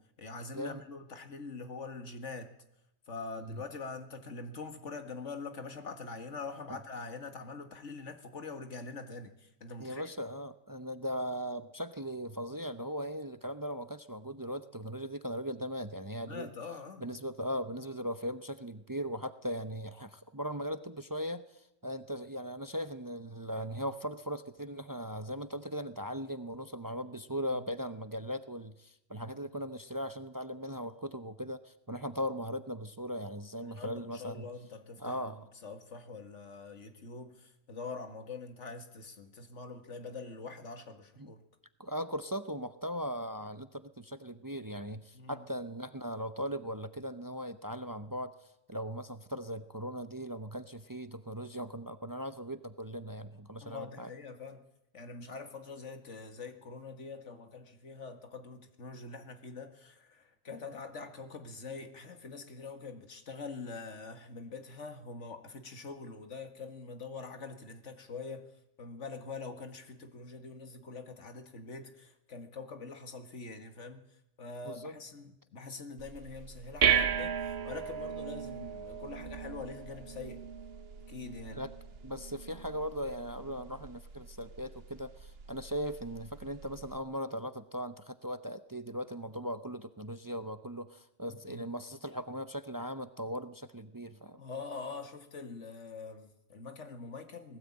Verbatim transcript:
عايزين اه. نعمل له تحليل اللي هو الجينات. فدلوقتي بقى انت كلمتهم في كوريا الجنوبيه، قال لك يا باشا ابعت العينه، راح ابعت العينه، اتعمل له تحليل هناك في كوريا ورجع لنا تاني. انت يا متخيل؟ باشا اه، انا ده بشكل فظيع اللي هو ايه الكلام ده، لو ما كانش موجود دلوقتي التكنولوجيا دي كان الراجل ده مات، يعني هي مات، قللت اه اه. بنسبة اه بنسبة الوفيات بشكل كبير. وحتى يعني بره المجال الطبي شوية، آه، انت يعني انا شايف ان ال- يعني هي وفرت فرص كتير ان احنا زي ما انت قلت كده نتعلم ونوصل معلومات بسهولة بعيد عن المجلات وال- والحاجات اللي كنا بنشتريها عشان نتعلم منها والكتب وكده، وان احنا نطور مهارتنا بسهولة، يعني ازاي من النهارده خلال ما شاء مثلا. الله انت بتفتح اه المتصفح ولا يوتيوب، تدور على الموضوع اللي انت عايز تس- تسمع له، بتلاقي بدل الواحد عشرة بيشرحوا لك. اه كورسات ومحتوى على الانترنت بشكل كبير يعني. مم. حتى ان احنا لو طالب ولا كده ان هو يتعلم عن بعد، لو مثلا فترة زي الكورونا دي لو ما كانش فيه تكنولوجيا كنا كنا نقعد في بيتنا كلنا، يعني ما كناش اه هنعمل دي حاجة. حقيقة فعلا. يعني مش عارف فترة زي زي الكورونا ديت، لو ما كانش فيها التقدم التكنولوجي اللي احنا فيه ده، كانت هتعدي على الكوكب ازاي؟ احنا في ناس كتير قوي كانت بتشتغل آه، من بيتها وما وقفتش شغل، وده كان مدور عجلة الانتاج شوية. فما بالك بقى لو كانش في التكنولوجيا دي والناس دي كلها كانت قعدت في البيت، كان الكوكب ايه اللي حصل فيه يعني؟ فاهم؟ فبحس بالظبط. ان بحس ان دايما هي مسهلة حياتنا، ولكن برضو لازم كل حاجة حلوة ليها جانب سيء. اكيد يعني. لك بس في حاجة برضه يعني قبل ما نروح لفكرة السلبيات وكده، أنا شايف إن فاكر أنت مثلا أول مرة طلعت بطاقة أنت خدت وقت قد إيه؟ دلوقتي الموضوع بقى كله تكنولوجيا وبقى كله، بس المؤسسات الحكومية بشكل عام اتطورت بشكل كبير، فاهم؟ اه اه شفت ال- المكن المميكن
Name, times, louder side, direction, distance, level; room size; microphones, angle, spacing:
voice 1, 0.2-2.5 3.1-10.1 16.2-17.1 29.1-29.4 33.6-35.3 35.6-41.4 45.1-45.4 53.6-54.6 54.9-68.5 68.8-74.0 74.4-80.4 81.1-81.6 91.3-91.7 94.3-97.6, left 4 dB, 85° left, 2.1 m, -44 dB
voice 2, 9.8-16.5 17.0-34.5 35.0-35.4 41.2-41.3 41.8-48.3 48.7-54.1 74.6-74.9 81.5-81.7 82.0-94.4, equal, 20° right, 0.6 m, -39 dB
sound 1, 76.0-87.0, right 7 dB, 60° right, 1.2 m, -36 dB
19.5 x 17.0 x 8.6 m
omnidirectional pair, 1.2 m